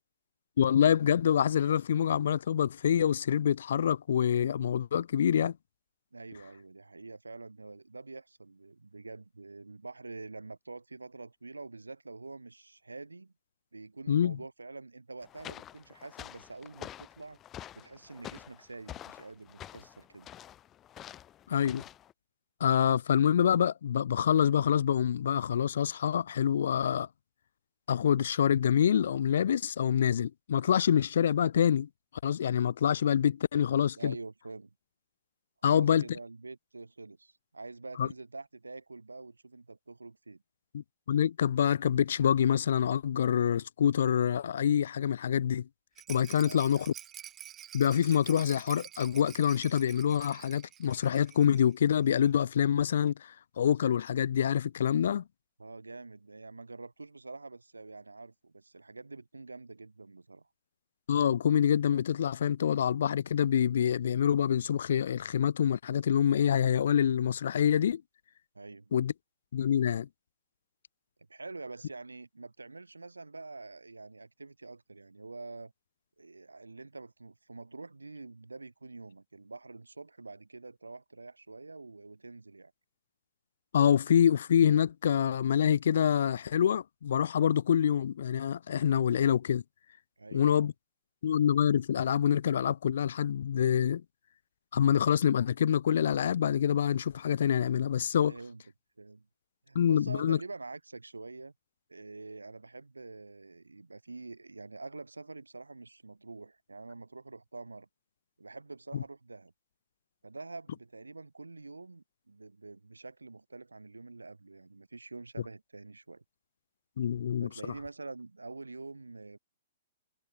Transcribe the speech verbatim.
والله بجد بحس ان انا في موجة عمالة تخبط فيا والسرير بيتحرك وموضوع كبير يعني. ايوه ايوه، دي حقيقة فعلا، هو ده بيحصل بجد. البحر لما بتقعد فيه فترة طويلة، وبالذات لو هو مش هادي، بيكون مم. الموضوع فعلا انت وقتها ما بتكونش حاسس، بس اول ما بتطلع بتحس ان جسمك سايب اول ما بتنزل. ايوه. آه فالمهم بقى, بقى, بقى بخلص بقى خلاص بقوم بقى خلاص اصحى حلو، آه، اخد الشاور الجميل اقوم لابس اقوم نازل ما اطلعش من الشارع بقى تاني. خلاص يعني ما اطلعش بقى البيت تاني خلاص كده. ايوه فاهم. اقعد خلاص بقى الت- كده البيت خلص، عايز بقى تنزل تحت تاكل بقى وتشوف انت بتخرج فين. ونركب بقى اركب بيتش باجي مثلا اجر سكوتر اي حاجه من الحاجات دي. وبعد كده نطلع نخرج. بيبقى في في مطروح زي حوار اجواء كده انشطه بيعملوها حاجات مسرحيات كوميدي وكده بيقلدوا افلام مثلا عوكل والحاجات دي عارف الكلام ده. اه جامد ده، يعني ما جربتوش بصراحة، بس يعني عارفه، بس الحاجات دي بتكون جامدة جدا بصراحة. اه كوميدي جدا بتطلع فاهم تقعد على البحر كده بي بي بيعملوا بقى بينسبوا خي- خيماتهم والحاجات اللي هم ايه هيهيئوها للمسرحيه دي. ايوه. والدنيا جميله يعني. طب حلو يا، بس يعني ما بتعملش مثلا بقى يعني اكتيفيتي اكتر؟ يعني هو اللي انت في في مطروح دي، ده بيكون يومك البحر الصبح، بعد كده تروح تريح شوية و- وتنزل يعني. اه وفي وفي هناك آه، ملاهي كده حلوه بروحها برضو كل يوم يعني احنا والعيله وكده. ايوه ونقعد نقعد نغير في الالعاب ونركب الالعاب كلها لحد اما خلاص نبقى ركبنا كل الالعاب بعد كده بقى نشوف حاجه تانية نعملها بس هو فهمتك فهمت. بص انا بقالنا. تقريبا عكسك شوية. إيه، انا بحب آه، يبقى في يعني اغلب سفري بصراحة مش مطروح، يعني انا مطروح روحتها مرة. بحب بصراحة اروح دهب. فدهب تقريبا كل يوم ب- ب- بشكل مختلف عن اليوم اللي قبله، يعني مفيش يوم شبه التاني شوية. فتلاقيني بصراحه مثلا اول يوم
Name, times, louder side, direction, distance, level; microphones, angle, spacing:
voice 1, 0.6-5.6 14.1-14.4 21.5-21.8 22.6-27.1 27.9-31.9 32.2-34.1 35.6-36.0 38.0-38.1 40.7-45.7 46.1-46.9 47.7-55.2 61.1-68.0 68.9-69.1 69.5-70.1 83.7-89.6 90.3-90.7 91.2-94.0 94.7-98.3 99.7-100.4 108.9-109.0 117.0-117.5, left 9 dB, 65° left, 0.4 m, -26 dB
voice 2, 6.1-13.3 13.7-17.4 17.8-20.3 34.0-34.7 35.6-40.4 46.4-46.7 55.6-60.5 68.5-68.9 71.3-75.7 76.2-82.7 90.2-90.7 98.2-98.6 99.0-99.3 99.7-101.5 101.9-107.9 108.4-109.5 110.2-116.2 117.4-119.4, right 3 dB, 90° right, 2.6 m, -46 dB
sound 1, 15.2-22.1, left 12 dB, 25° left, 5.2 m, -48 dB
Rattle, 46.0-51.7 51.9-52.0 52.3-52.4, right 11 dB, 20° right, 3.1 m, -48 dB
figure-of-eight pair, 120°, 0 cm